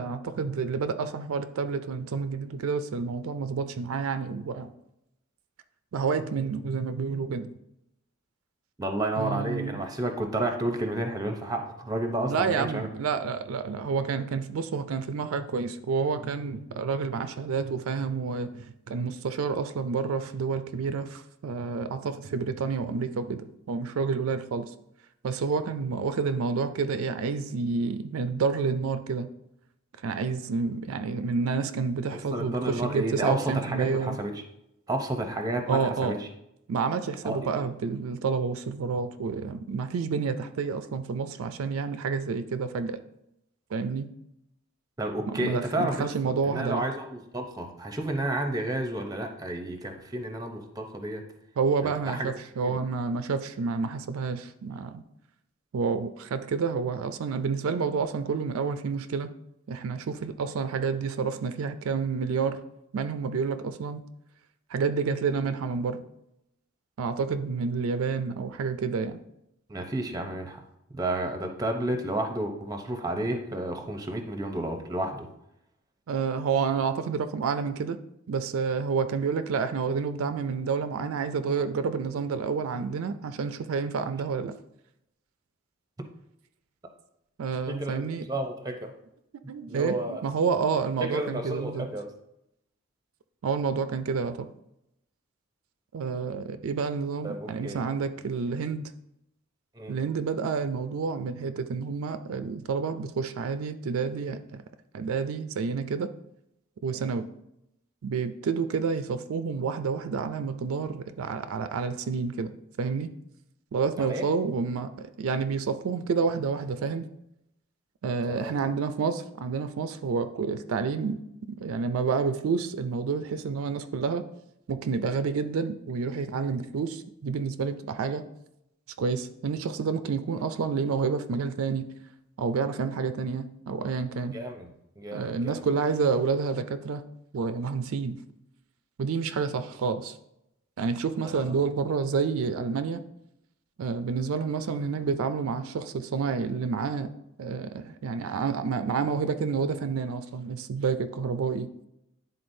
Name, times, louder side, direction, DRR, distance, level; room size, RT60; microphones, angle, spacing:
voice 1, 0.0-4.7 5.9-7.5 9.2-9.8 12.3-24.7 25.2-29.3 30.0-34.2 35.7-36.2 36.7-43.0 43.7-44.1 45.3-46.9 51.6-55.0 55.7-59.3 59.7-62.6 62.9-64.0 64.7-66.0 67.0-69.2 76.1-78.0 78.3-84.5 87.4-88.3 89.5-91.9 93.4-94.5 95.9-98.9 99.9-104.6 104.9-106.1 106.8-107.3 108.0-112.5 112.8-113.1 113.7-117.0 118.0-121.2 121.6-124.2 124.7-128.2 129.0-131.9 132.4-134.4 135.1-137.0 137.3-138.2 139.0-140.1 140.8-143.0 143.8-147.1 147.4-151.7, right 5 dB, 75° right, 10 dB, 0.4 m, -29 dB
voice 2, 8.8-12.9 32.1-34.3 34.9-36.2 37.2-37.4 45.0-51.2 51.8-52.3 52.6-52.8 69.7-70.6 70.9-75.3 87.7-88.0 88.3-88.9 89.7-90.2 91.0-92.1 97.2-97.8 99.8-100.0 106.9-107.0 114.0-114.2 118.3-118.5 134.3-135.6 141.2-141.4, right 1 dB, 15° right, 4 dB, 0.6 m, -31 dB
10.5 x 3.9 x 2.6 m, 0.83 s
head